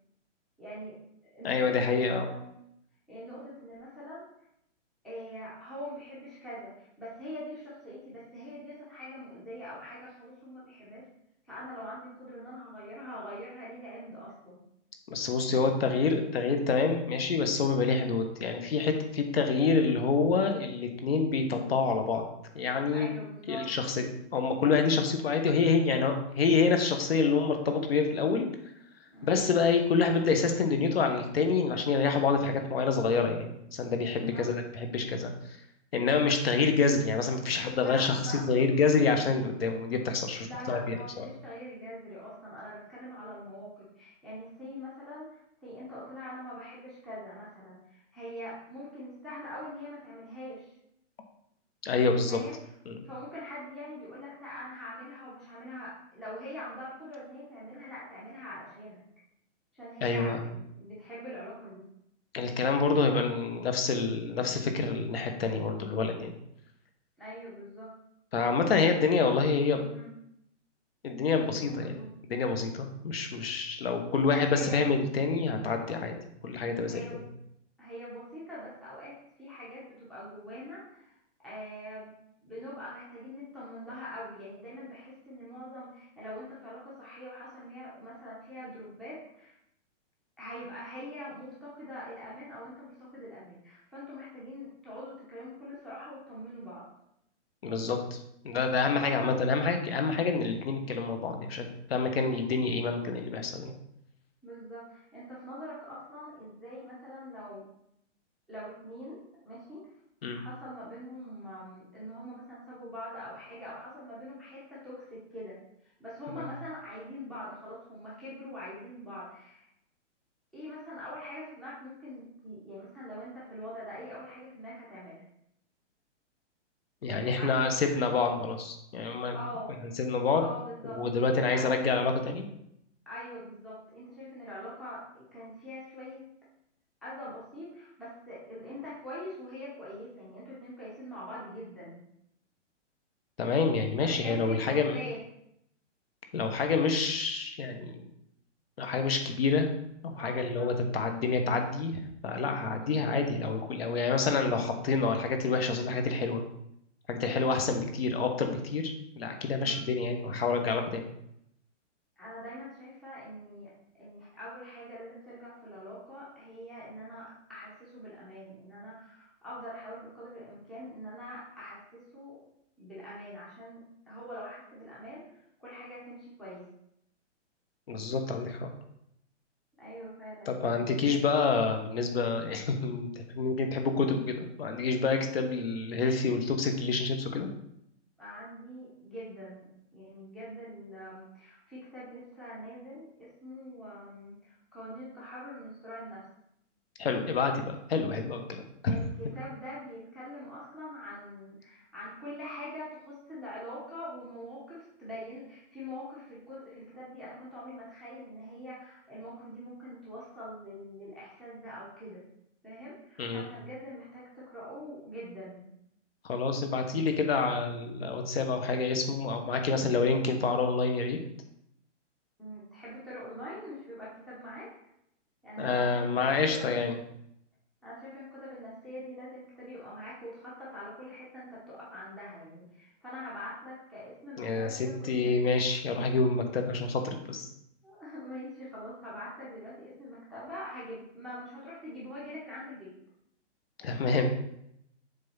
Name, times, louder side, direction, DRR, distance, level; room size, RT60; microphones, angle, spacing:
voice 1, 0.6-0.9 1.3-2.6 3.1-4.2 5.0-11.0 11.4-14.6 22.9-23.7 29.1-29.5 34.3-34.5 37.8-38.9 40.4-50.7 52.3-52.5 53.0-59.0 59.7-61.8 67.2-67.9 69.9-70.1 71.6-72.1 74.5-74.9 76.8-77.2 77.8-81.2 81.4-82.1 82.4-89.5 90.4-96.8 99.0-99.4 104.4-107.6 108.5-109.8 110.3-115.6 115.8-119.7 120.5-125.2 127.3-128.0 129.3-129.8 130.3-131.0 131.3-131.7 133.1-136.2 137.0-142.0 144.0-145.2 150.2-150.9 152.7-153.1 159.6-159.8 162.2-163.7 164.0-172.4 172.8-176.6 179.8-180.8 188.2-196.3 198.9-212.2 212.6-215.7 222.4-224.7 225.4-227.0 227.8-235.4 237.8-242.9, equal, ahead, -9 dB, 0.7 m, -44 dB
voice 2, 1.4-2.3 15.1-22.2 22.5-23.1 23.5-28.4 29.2-35.3 35.9-41.3 51.8-52.4 52.9-53.0 60.0-60.5 62.3-66.3 68.3-69.8 71.0-72.0 72.3-76.1 76.4-77.0 97.6-103.7 110.2-110.4 116.3-116.5 127.0-129.4 130.0-130.4 130.8-132.5 143.4-144.9 146.3-148.1 148.8-149.7 150.0-156.4 157.1-161.0 177.9-178.7 180.5-187.5 197.0-198.9 213.2-213.4 216.2-221.2 225.6-227.0 234.4-237.5 243.8-244.3, left 4 dB, 55° left, 5 dB, 1.3 m, -27 dB
7.3 x 3.6 x 5.6 m, 0.76 s
hypercardioid pair, 170°, 36 cm